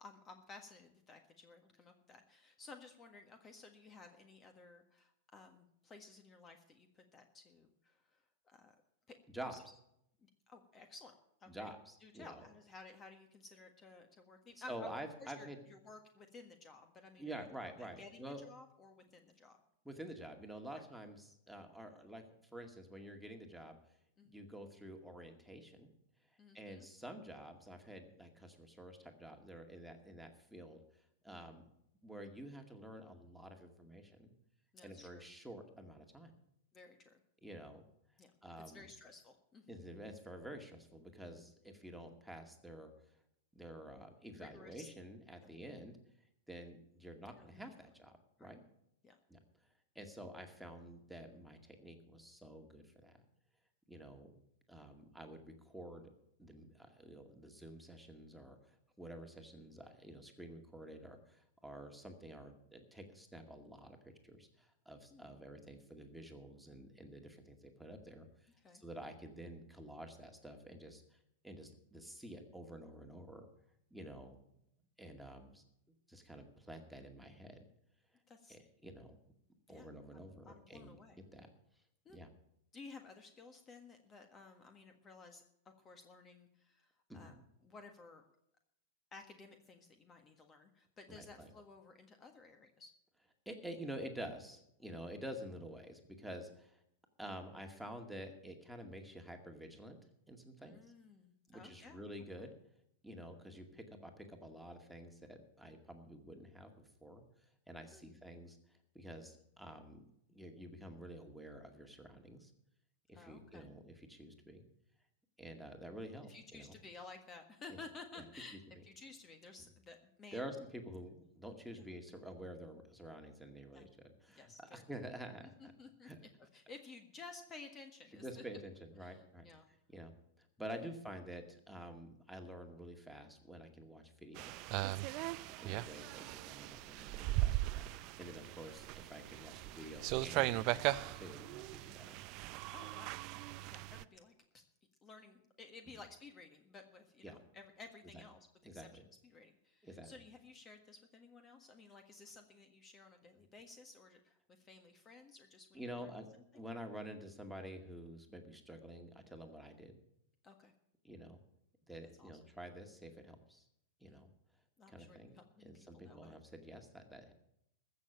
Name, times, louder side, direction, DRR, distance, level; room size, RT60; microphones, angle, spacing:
voice 1, 0.0-8.7 9.1-9.2 9.5-9.6 10.2-11.1 11.4-11.7 12.0-14.9 15.2-17.5 17.8-19.6 24.2-24.3 26.4-26.9 31.3-31.4 34.7-35.3 36.7-37.2 38.2-39.7 41.2-41.4 44.3-44.9 45.4-45.5 47.4-47.5 48.4-48.5 49.0-49.2 50.2-50.4 65.1-65.4 68.6-68.8 78.3-78.6 79.7-81.2 82.0-82.2 82.7-85.4 85.8-88.2 89.1-92.9 100.6-102.0 102.4-102.5 107.9-108.2 113.1-113.7 116.2-120.5 121.7-121.8 123.7-123.9 124.3-124.8 125.4-126.1 126.5-128.4 129.0-129.7 130.7-130.8 135.7-136.1 141.9-142.1 142.7-143.1 143.4-144.6 145.0-148.9 149.2-156.2 156.5-156.6 160.4-160.7 162.2-162.3 164.1-164.2 164.8-166.4, left 4 dB, 25° left, 6 dB, 1.6 m, -56 dB
voice 2, 9.3-9.8 11.5-12.5 14.7-15.6 17.2-18.4 19.8-22.2 22.5-23.8 24.3-25.9 26.5-30.8 31.2-31.7 32.0-34.3 34.8-36.3 37.4-37.8 38.4-38.8 39.7-42.9 43.5-46.0 46.5-48.6 49.3-49.4 50.0-53.3 53.9-54.3 54.7-56.1 56.4-71.2 71.4-73.5 73.9-74.4 75.0-75.6 76.1-77.7 78.5-79.2 79.7-81.0 81.3-81.5 82.1-82.3 87.1-87.3 91.1-91.5 93.5-96.8 97.2-100.0 100.3-100.8 101.5-102.5 103.0-107.2 107.7-112.5 113.1-114.6 115.4-116.8 117.7-117.8 118.2-118.3 120.3-125.7 126.0-126.2 128.1-130.1 130.4-134.6 135.6-142.2 143.6-143.7 147.2-147.4 148.1-148.2 148.6-149.0 149.8-150.1 155.7-156.3 156.5-160.0 161.0-161.4 161.9-163.6 164.0-164.3 164.9-167.3, equal, ahead, 4 dB, 2.1 m, -50 dB
sound 1, 134.4-144.0, right 17 dB, 50° right, 0.5 m, -38 dB
14.5 x 6.7 x 9.0 m, 0.76 s
hypercardioid pair, 115°, 0 cm